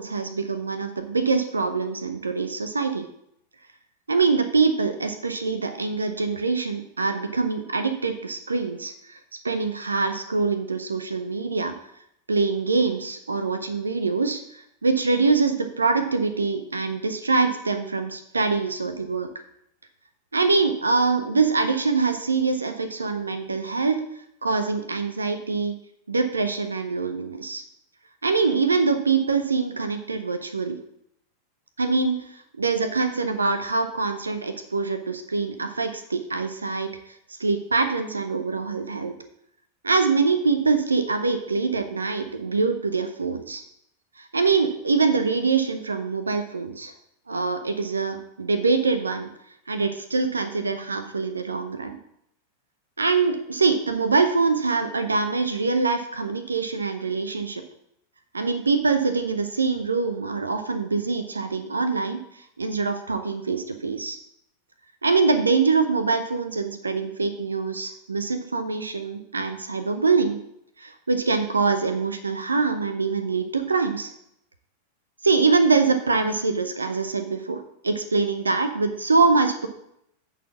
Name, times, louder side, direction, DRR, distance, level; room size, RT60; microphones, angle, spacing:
voice 1, 0.0-3.1 4.1-9.2 9.4-11.7 12.3-19.3 20.3-24.0 24.4-25.7 26.1-27.6 28.2-30.8 31.8-37.1 37.4-39.1 39.8-43.6 44.2-46.9 47.3-49.3 49.7-52.0 53.0-57.6 58.3-62.2 62.6-64.2 65.0-70.4 70.8-74.1 75.2-79.7, right 4 dB, 75° right, 8 dB, 0.6 m, -24 dB
8.3 x 4.2 x 7.0 m, 0.77 s
figure-of-eight pair, 90°, 0 cm